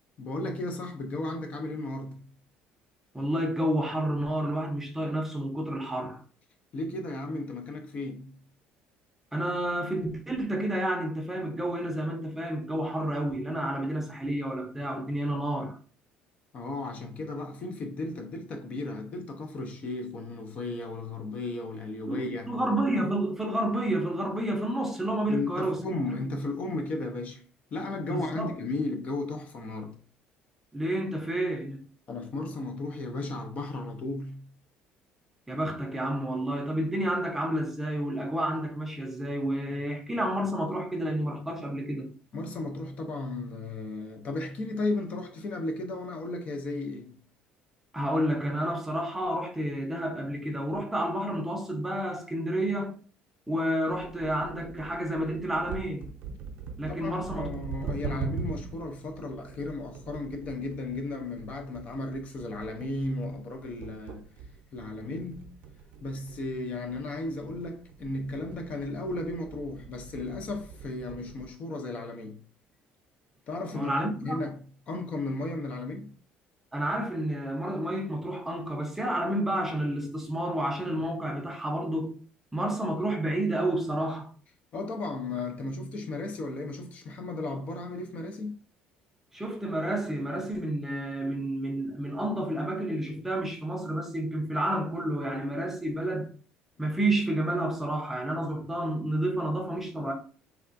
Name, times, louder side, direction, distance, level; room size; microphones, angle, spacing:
voice 1, 0.2-2.3 6.7-8.4 16.5-22.6 25.3-27.4 27.7-30.0 32.1-34.5 42.3-47.2 56.9-64.2 64.7-65.6 66.0-72.4 73.5-76.1 84.7-88.6, left 2 dB, 40° left, 0.5 m, -35 dB
voice 2, 3.1-6.2 9.3-15.8 22.1-22.2 22.5-25.8 28.1-28.5 30.7-31.8 35.5-42.1 47.9-53.0 53.5-56.1 56.8-57.5 57.8-58.2 73.7-74.4 76.7-82.2 82.5-84.3 89.3-96.3 96.8-100.1, right 1 dB, 10° right, 0.6 m, -30 dB
sound 1, 53.9-71.5, right 5 dB, 60° right, 0.5 m, -42 dB
3.4 x 2.3 x 2.5 m
cardioid pair, 140°, 3 cm